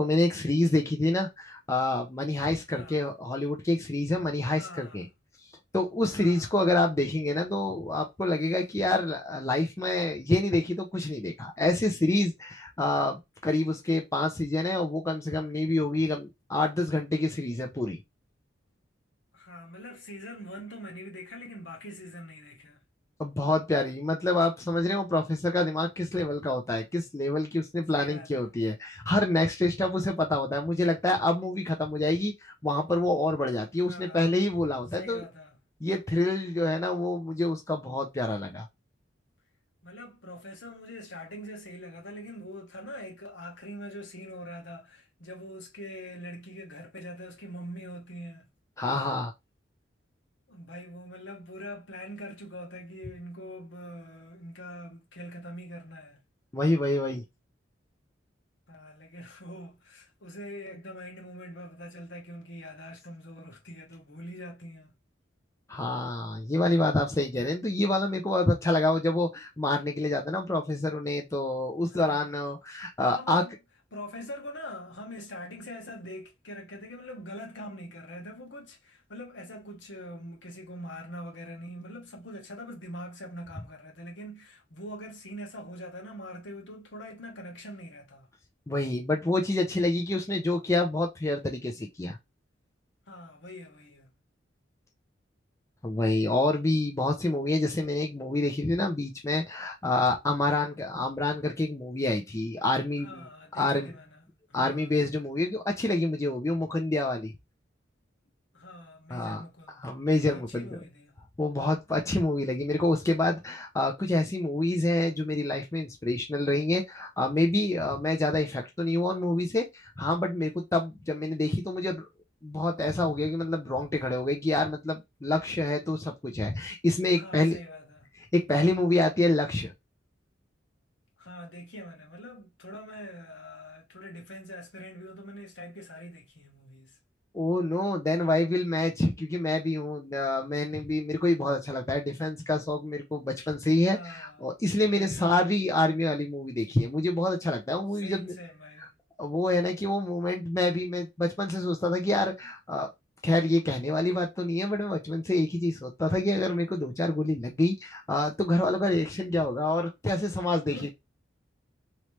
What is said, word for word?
मैंने एक सीरीज देखी थी ना, मनी हाइस्ट करके, हॉलीवुड की एक सीरीज है मनी हाइस्ट करके। तो उस सीरीज को अगर आप देखेंगे ना तो आपको लगेगा कि यार लाइफ में ये नहीं देखी तो कुछ नहीं देखा। ऐसे सीरीज करीब उसके पांच सीजन है और वो कम से कम नहीं भी होगी, आठ दस घंटे की सीरीज है पूरी। हाँ, मतलब सीजन वन तो मैंने भी देखा लेकिन बाकी सीजन नहीं देखा। बहुत प्यारी, मतलब आप समझ रहे हो प्रोफेसर का दिमाग किस लेवल का होता है, किस लेवल की उसने प्लानिंग की होती है, हर नेक्स्ट स्टेप उसे पता होता है। मुझे लगता है अब मूवी खत्म हो जाएगी, वहां पर वो और बढ़ जाती है, उसने पहले ही बोला होता है। तो ये थ्रिल जो है ना वो मुझे उसका बहुत प्यारा लगा। मतलब प्रोफेसर मुझे स्टार्टिंग से सही लगा था, लेकिन वो था ना एक आखिरी में जो सीन हो रहा था जब वो उसके लड़की के घर पे जाता है, उसकी मम्मी होती है हाँ हाँ भाई, वो मतलब पूरा प्लान कर चुका होता है कि इनको ब- इनका खेल खत्म ही करना है। वही वही वही हाँ, लेकिन वो उसे एकदम एंड मोमेंट पर पता चलता है कि उनकी याददाश्त कमजोर होती है तो भूल ही जाती हैं। हाँ, ये वाली बात आप सही कह रहे हैं। तो ये वाला मेरे को बहुत अच्छा लगा, वो जब वो मारने के लिए जाता है ना प्रोफेसर उन्हें, तो उस दौरान अ, हाँ, आग। मतलब प्रोफेसर को ना हम स्टार्टिंग से ऐसा देख के रखे थे कि मतलब गलत काम नहीं कर रहे थे वो कुछ, मतलब ऐसा कुछ अम, किसी को मारना वगैरह नहीं, मतलब सब कुछ अच्छा था, बस दिमाग से अपना काम कर रहे थे। लेकिन वो अगर सीन ऐसा हो जाता है ना मारते हुए तो थोड़ा इतना कनेक्शन नहीं रहता। वही, बट वो चीज अच्छी लगी कि उसने जो किया बहुत फेयर तरीके से किया। हाँ, वही है वही है। वही, और भी बहुत सी मूवी है। जैसे मैंने एक मूवी देखी थी ना बीच में, आ, अमरान आमरान करके एक मूवी आई थी, आर्मी हाँ, देखी थी आर्मी मैंने। आर्मी हाँ बेस्ड मूवी है, अच्छी लगी मुझे वो भी, वो मुकुंदिया वाली। हाँ, मेजर हाँ मुकुंद। हाँ, मेजर वो अच्छी मुकुंद। मूवी थी। वो बहुत अच्छी मूवी लगी मेरे को। उसके बाद आ, कुछ ऐसी मूवीज हैं जो मेरी लाइफ में इंस्पिरेशनल रही हैं। मे बी मैं ज्यादा इफेक्ट तो नहीं हुआ उन मूवी से, हाँ, बट मेरे को तब जब मैंने देखी तो मुझे बहुत ऐसा हो गया कि मतलब रोंगटे खड़े हो गए कि यार मतलब लक्ष्य है तो सब कुछ है। इसमें एक हाँ, पहली सही बात है। एक पहली मूवी आती है लक्ष्य। हाँ, देखी है मैंने, मतलब थोड़ा मैं अ, थोड़े डिफेंस एस्पिरेंट भी हूँ तो मैंने इस टाइप की सारी देखी है movies. Oh no, then Y will match, क्योंकि मैं भी हूँ, अ, मैंने भी, मेरे को भी बहुत अच्छा लगता है, डिफेंस का शौक मेरे को बचपन से ही है। हाँ, और इसलिए मैंने मुझे भी। सारी आर्मी वाली मूवी देखी है, मुझे बहुत अच्छा लगता है वो मूवी। सेम जब सेम भाई। वो है ना कि वो मोमेंट मैं भी, मैं बचपन से सोचता था कि यार अ, खैर ये कहने वाली बात तो नहीं है, बट मैं बचपन से एक ही चीज सोचता था कि अगर मेरे को दो चार गोली लग गई अ, तो घर वालों का रिएक्शन क्या होगा और कैसे समाज देखे।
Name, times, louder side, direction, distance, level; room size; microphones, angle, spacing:
voice 1, 0.0-5.1 5.7-18.0 23.2-35.2 35.8-38.7 48.8-49.3 56.5-57.2 65.7-73.4 88.7-92.2 95.8-103.3 103.6-103.9 104.5-107.3 109.1-109.4 109.8-110.7 111.4-122.0 122.4-127.6 128.3-129.7 137.3-148.3 149.2-152.9 153.2-160.9, left 2 dB, 15° left, 0.5 m, -27 dB
voice 2, 2.7-3.1 4.5-5.0 6.1-6.5 19.3-22.8 27.9-28.5 33.8-34.4 34.9-35.6 39.8-48.5 50.5-56.2 58.7-64.9 71.9-72.3 73.1-73.6 73.9-88.3 93.1-94.1 103.0-104.2 104.5-105.0 108.5-109.9 110.2-111.2 127.1-128.1 131.2-137.0 143.9-144.5 144.9-145.4 147.9-148.9 160.7-160.9, equal, 70° left, 1.2 m, -43 dB
3.0 x 2.9 x 3.1 m
head